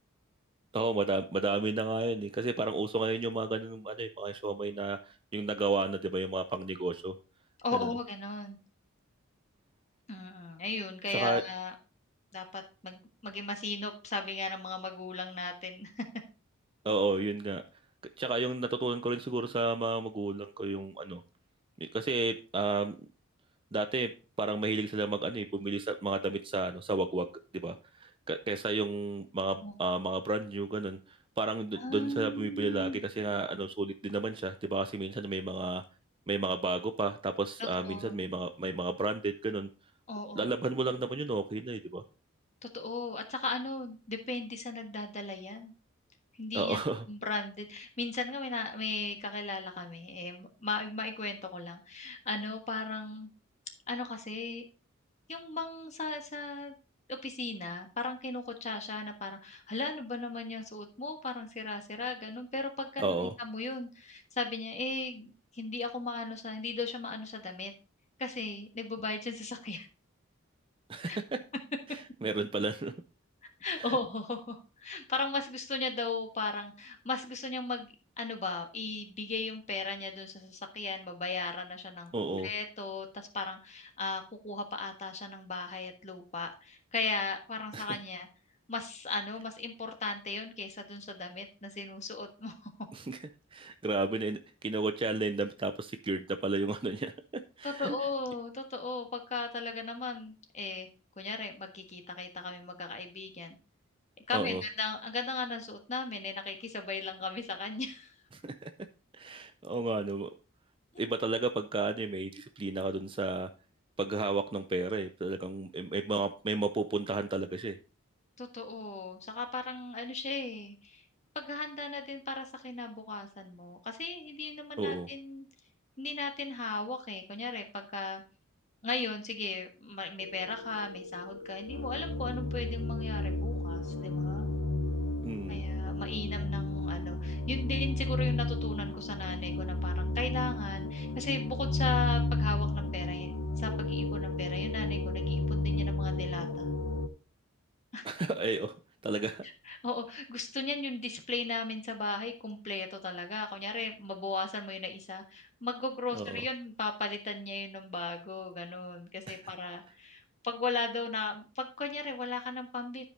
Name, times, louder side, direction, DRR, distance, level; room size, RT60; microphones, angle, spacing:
voice 1, 0.7-7.1 11.1-11.4 16.8-17.6 18.2-21.2 21.8-23.0 23.7-24.1 24.4-27.3 27.5-27.8 28.0-35.8 36.3-39.7 40.4-42.0 46.5-47.0 63.0-63.3 70.9-71.4 72.2-72.9 73.8-74.0 82.1-82.5 87.7-87.9 92.9-93.2 93.5-97.1 97.6-97.9 104.3-104.6 108.4-108.7 109.2-110.3 111.0-113.5 114.0-117.8 124.8-125.1 135.2-135.6 148.0-148.7 149.0-149.4 156.2-156.4 159.3-159.4, right 3 dB, 25° right, 10 dB, 0.4 m, -32 dB
voice 2, 7.6-8.6 10.1-11.7 12.3-16.0 29.6-29.7 31.7-33.0 37.6-38.1 40.1-40.5 42.6-45.7 46.4-46.8 47.1-53.3 53.9-54.6 55.3-56.7 57.1-67.7 68.2-69.9 71.1-71.2 73.6-77.9 78.2-82.1 82.4-88.3 88.7-92.9 97.6-100.9 101.2-103.6 104.3-108.1 110.9-111.0 118.4-121.0 121.3-125.5 126.0-128.2 128.8-134.5 135.5-146.7 147.9-148.1 149.4-163.0, left 3 dB, 30° left, 5 dB, 1.4 m, -37 dB
sound 1, 130.2-147.1, left 2 dB, 75° left, 0.9 m, -33 dB
12.0 x 5.3 x 3.9 m, 0.33 s
head